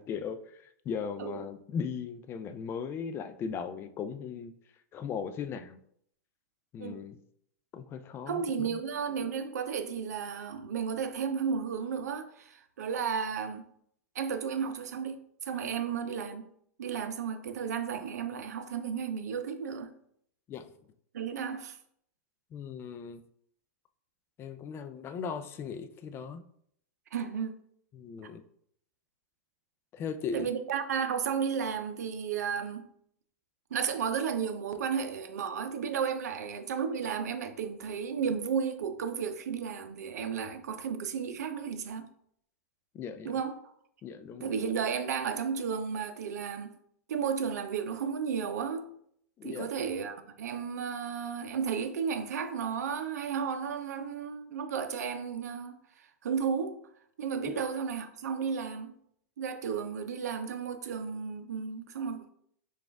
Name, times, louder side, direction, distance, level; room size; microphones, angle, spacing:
voice 1, 0.0-4.5 4.9-5.8 6.7-7.2 7.7-8.8 20.5-20.7 22.5-23.2 24.4-26.4 27.9-28.4 29.9-30.5 42.9-43.3 44.0-44.5 49.4-49.7 57.4-57.6, left 6 dB, 25° left, 0.4 m, -38 dB
voice 2, 8.3-13.7 14.1-16.4 16.8-19.9 21.1-21.8 27.1-27.5 30.3-32.8 33.7-42.1 43.2-43.6 44.4-46.7 47.1-48.9 49.4-56.8 57.2-58.9 59.4-62.3, right 6 dB, 80° right, 0.6 m, -33 dB
4.9 x 2.4 x 3.4 m
hypercardioid pair, 120°, 9 cm